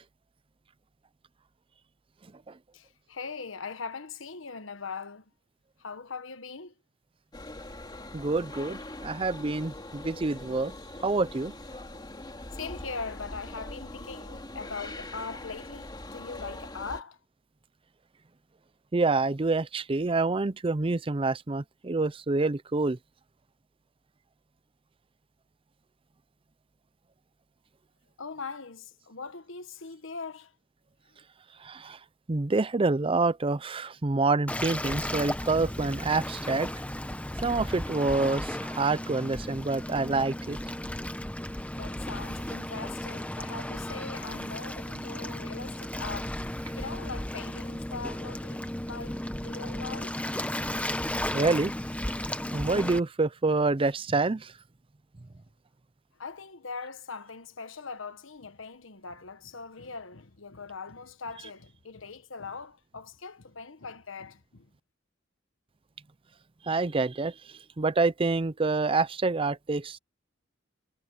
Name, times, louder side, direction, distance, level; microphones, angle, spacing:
voice 1, 2.7-5.3 5.8-6.7 12.5-17.2 28.2-30.5 41.7-46.4 46.7-48.6 48.9-50.2 56.2-64.7, left 4 dB, 85° left, 1.3 m, -41 dB
sound 1, 7.3-17.0, left 1 dB, 20° left, 2.7 m, -42 dB
voice 2, 8.1-10.7 11.0-11.5 18.9-23.0 31.6-32.0 32.3-36.7 37.4-40.6 51.3-51.7 52.5-54.5 66.7-67.3 67.8-70.0, right 3 dB, 30° right, 0.5 m, -27 dB
Waves surf, 34.5-53.0, left 1 dB, 5° left, 1.2 m, -35 dB
head